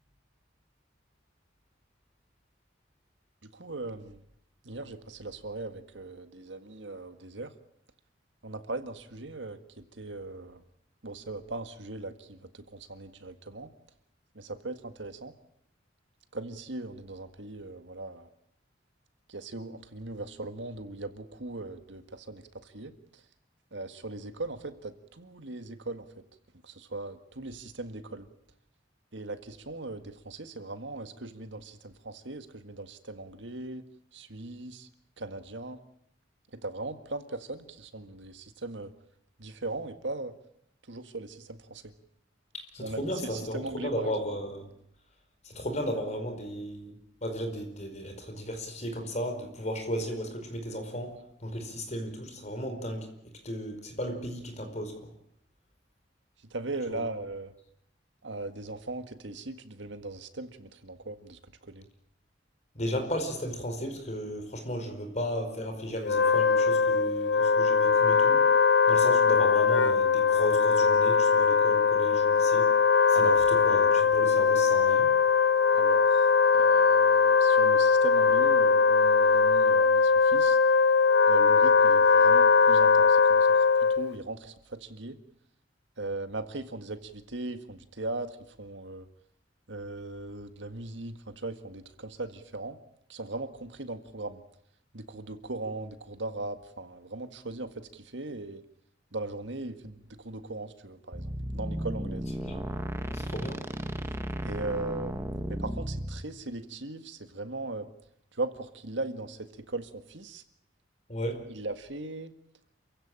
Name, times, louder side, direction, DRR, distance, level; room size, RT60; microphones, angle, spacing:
voice 1, 3.4-4.2 4.6-7.5 8.4-10.6 11.0-13.7 14.4-15.3 16.3-18.3 19.3-22.9 23.7-26.1 26.6-28.3 29.1-33.8 34.1-34.9 35.2-35.8 36.6-38.9 39.4-40.3 40.9-41.9 42.8-44.1 56.5-57.5 58.2-61.9 73.1-73.4 75.7-76.3 76.5-80.6 81.3-85.2 86.0-89.1 89.7-92.8 93.1-94.4 94.9-98.6 99.1-102.3 104.4-107.9 108.3-110.4 111.5-112.3, right 2 dB, 70° right, 10 dB, 1.8 m, -39 dB
voice 2, 42.7-44.7 45.4-46.9 47.2-51.1 51.4-53.1 53.4-54.9 56.9-57.0 62.7-68.4 68.9-72.7 73.1-75.1 102.4-102.6 103.1-103.6 111.1-111.4, equal, 35° left, 5 dB, 4.9 m, -35 dB
Wind instrument woodwind instrument, 66.0-84.1, left 5 dB, 60° left, 1.0 m, -21 dB
sound 1, 101.1-106.2, equal, 15° right, 1.3 m, -34 dB
27.5 x 16.0 x 9.0 m, 0.76 s
head